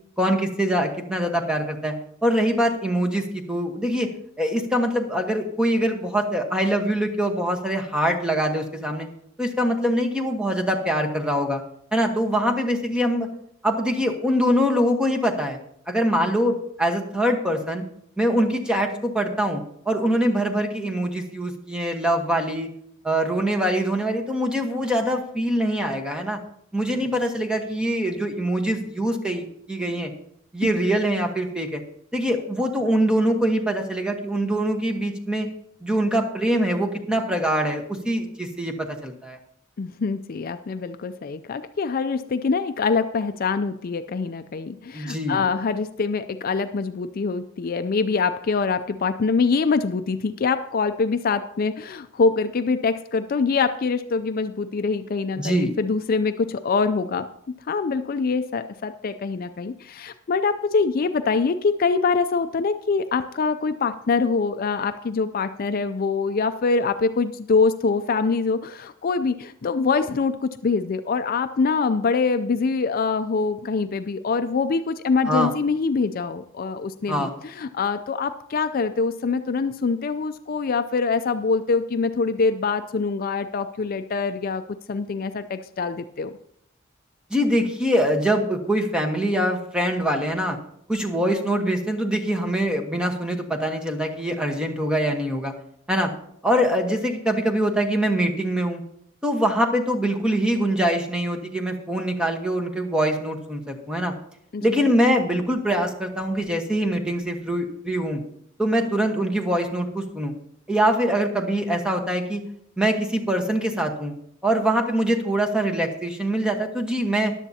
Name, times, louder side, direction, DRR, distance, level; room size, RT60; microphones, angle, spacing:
voice 1, 0.2-4.1 4.4-9.1 9.4-11.6 11.9-13.3 13.6-15.6 15.9-17.8 18.2-22.7 23.0-26.4 26.7-30.1 30.5-31.8 32.1-35.5 35.8-39.4 44.9-45.4 55.4-55.7 75.3-75.5 77.1-77.4 87.3-90.6 90.9-95.5 95.9-96.1 96.4-98.8 99.2-104.1 104.6-108.2 108.6-110.3 110.7-112.4 112.8-114.1 114.4-117.3, equal, 5° right, 2 dB, 1.1 m, -23 dB
voice 2, 39.8-57.3 57.7-84.6 84.9-86.3 104.5-104.6, left 4 dB, 45° left, 10 dB, 0.4 m, -24 dB
14.5 x 11.0 x 2.8 m, 0.71 s
head